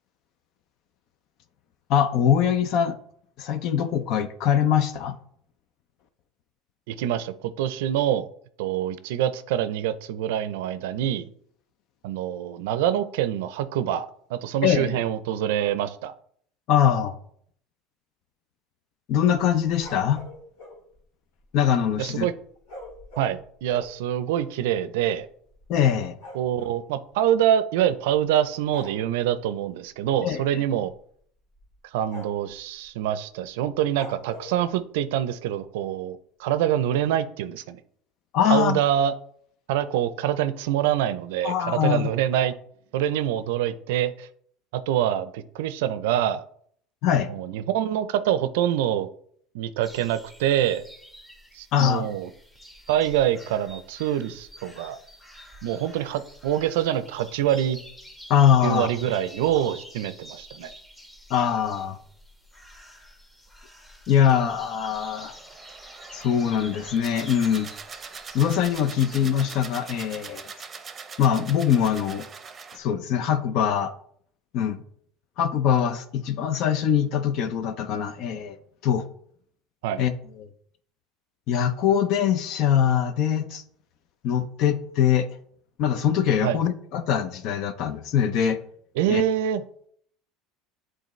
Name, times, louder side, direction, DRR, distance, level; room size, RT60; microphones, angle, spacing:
voice 1, 1.9-3.0 3.4-5.2 14.6-15.0 16.7-17.2 19.1-20.2 21.5-22.3 25.7-26.2 30.2-30.6 38.3-38.8 41.4-42.5 47.0-47.3 51.7-52.1 58.3-58.9 61.3-62.0 64.1-65.3 66.1-67.7 68.3-70.5 71.2-72.3 72.7-73.9 74.5-74.8 75.4-78.6 78.8-79.0 80.0-80.1 80.4-80.5 81.5-83.6 84.2-85.3 85.8-88.6 89.1-89.2, left 9 dB, 60° left, 10 dB, 0.5 m, -23 dB
voice 2, 6.9-8.3 8.6-11.3 12.0-16.1 22.0-22.3 23.2-25.3 26.3-30.9 31.9-37.8 38.5-39.1 39.7-42.5 42.9-44.3 44.7-46.4 47.3-49.1 49.5-50.8 51.5-52.3 52.9-55.0 55.6-57.8 58.6-60.7 79.8-80.0 86.4-86.6 89.0-89.6, right 11 dB, 80° right, 13 dB, 0.4 m, -25 dB
sound 1, 19.8-20.8 22.7-24.0 24.7-24.8 25.0-25.2 25.5-26.8 27.9-28.3 28.6-29.0 30.3-30.6 30.9-31.0 31.5-31.7 32.1-32.6 33.9-34.6, left 1 dB, 75° left, 2.3 m, -43 dB
sound 2, 49.8-69.4, equal, 10° left, 1.1 m, -47 dB
sound 3, 64.9-72.8, right 5 dB, 25° right, 0.7 m, -42 dB
8.1 x 3.8 x 3.1 m, 0.62 s
supercardioid pair, 105°, 0 cm